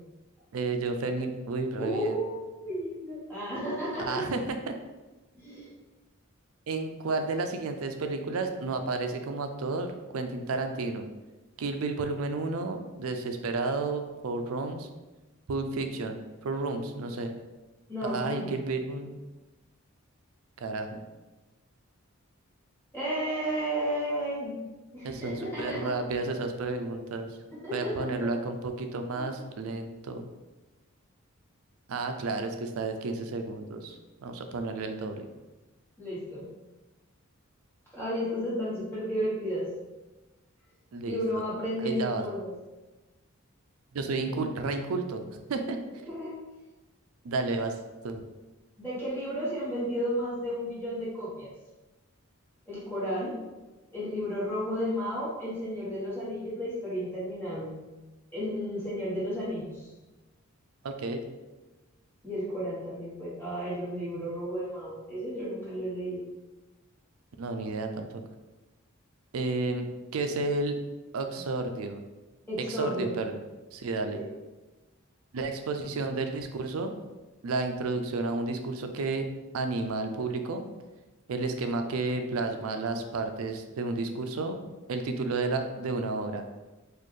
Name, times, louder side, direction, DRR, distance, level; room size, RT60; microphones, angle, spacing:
voice 1, 0.5-2.2 4.0-4.7 6.7-11.1 11.6-14.9 15.5-17.3 18.0-19.1 20.6-21.0 25.0-27.4 27.7-30.3 31.9-35.3 40.9-41.4 41.8-42.2 43.9-45.2 45.5-45.8 47.2-47.8 48.0-48.2 60.8-61.2 67.4-68.2 69.3-69.9 70.1-70.7 71.1-72.0 72.7-73.4 73.7-74.2 75.3-77.0 77.4-79.3 79.5-80.6 81.3-84.6 84.9-86.4, right 3 dB, 80° right, 6 dB, 0.4 m, -31 dB
voice 2, 1.8-4.2 5.3-5.7 17.9-18.6 22.9-24.5 24.9-25.9 27.5-28.3 29.1-29.3 36.0-36.4 37.9-39.7 41.0-42.5 44.3-44.4 46.1-46.3 48.8-51.5 52.7-53.4 53.9-57.7 58.3-59.9 62.2-66.2 72.5-73.1 74.1-74.3, equal, 10° left, -10 dB, 1.3 m, -33 dB
4.1 x 2.4 x 3.2 m, 1.1 s
head